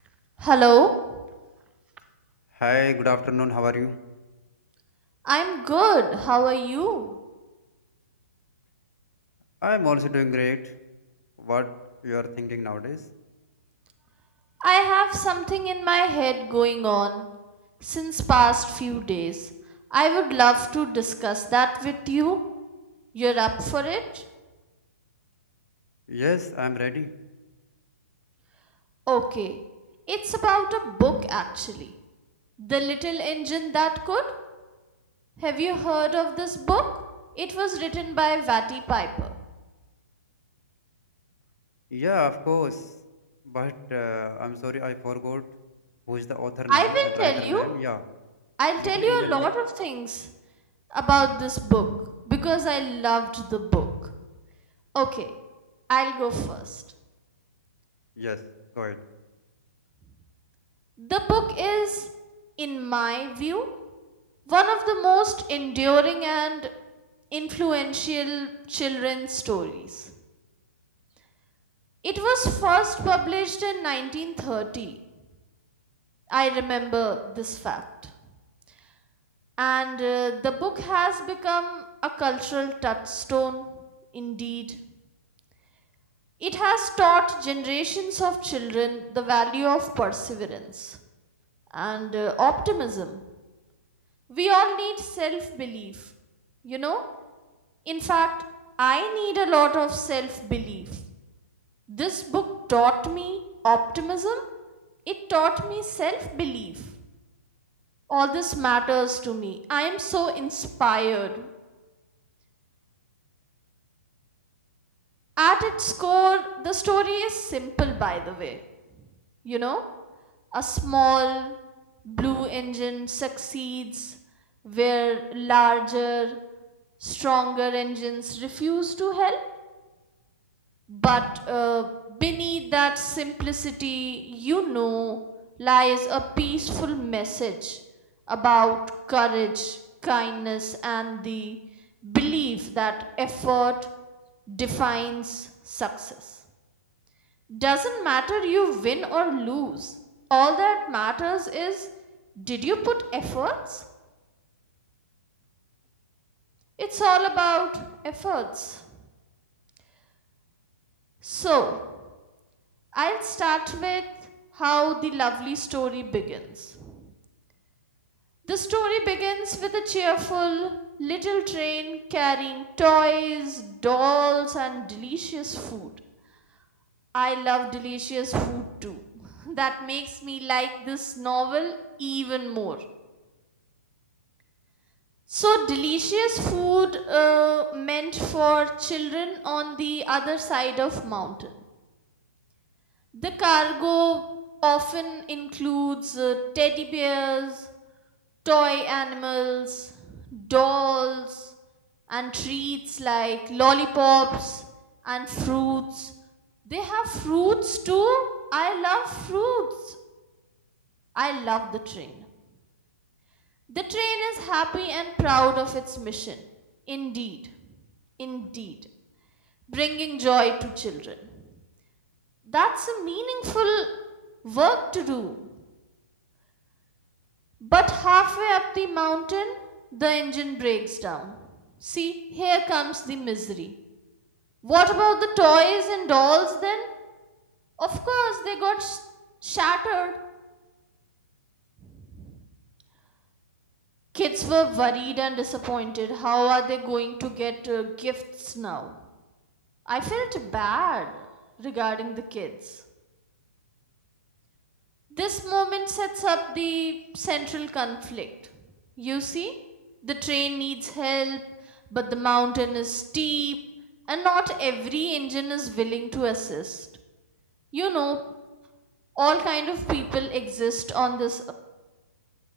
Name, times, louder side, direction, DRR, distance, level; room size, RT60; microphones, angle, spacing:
voice 1, 0.4-0.9 5.2-7.2 14.6-17.2 17.8-19.5 19.9-22.4 23.1-24.2 29.1-29.6 30.1-31.9 32.6-34.2 35.4-36.8 37.4-39.3 46.7-47.7 48.6-50.3 50.9-51.8 52.3-53.9 54.9-55.3 55.9-56.8 61.0-62.1 62.6-63.7 64.5-66.7 67.3-70.1 72.0-74.9 76.3-78.1 79.6-81.8 82.2-83.7 84.1-84.8 86.4-91.0 91.7-93.2 94.3-96.0 96.6-97.0 97.9-98.3 98.8-101.0 101.9-102.4 102.7-104.4 105.1-106.9 108.1-111.5 115.4-118.6 119.4-119.8 120.5-121.6 122.0-124.1 124.6-126.4 127.0-129.4 130.9-135.2 135.6-137.8 138.3-138.8 139.1-139.8 140.0-141.6 142.0-143.8 144.5-146.1 147.5-149.9 150.3-151.9 152.4-153.8 156.8-158.8 161.2-161.8 162.9-164.0 164.6-167.0 168.5-175.9 177.1-179.0 179.4-182.8 185.3-191.5 193.1-194.2 194.6-197.7 198.5-201.5 202.1-204.6 205.0-206.1 206.7-208.2 208.5-209.9 211.2-212.3 213.7-216.4 216.9-217.4 218.2-218.7 219.7-221.1 222.5-223.9 224.4-225.3 227.6-229.6 229.9-231.3 231.8-233.7 234.6-236.9 237.8-239.0 239.4-240.1 242.2-242.3 244.1-248.9 249.9-251.2 251.6-252.8 255.1-258.3 259.0-259.5 260.0-261.4 261.9-263.6 264.1-266.9 267.7-268.2 269.2-271.5, right 6 dB, 15° right, 9 dB, 0.5 m, -25 dB
voice 2, 2.5-4.0 9.6-10.7 11.4-11.7 12.0-13.0 26.1-27.1 41.9-42.9 43.4-45.4 46.1-48.0 48.8-49.5 58.2-58.4 58.8-59.0, left 4 dB, 85° left, 14 dB, 0.5 m, -26 dB
9.5 x 6.1 x 3.4 m, 1.2 s
figure-of-eight pair, 130°, 9 cm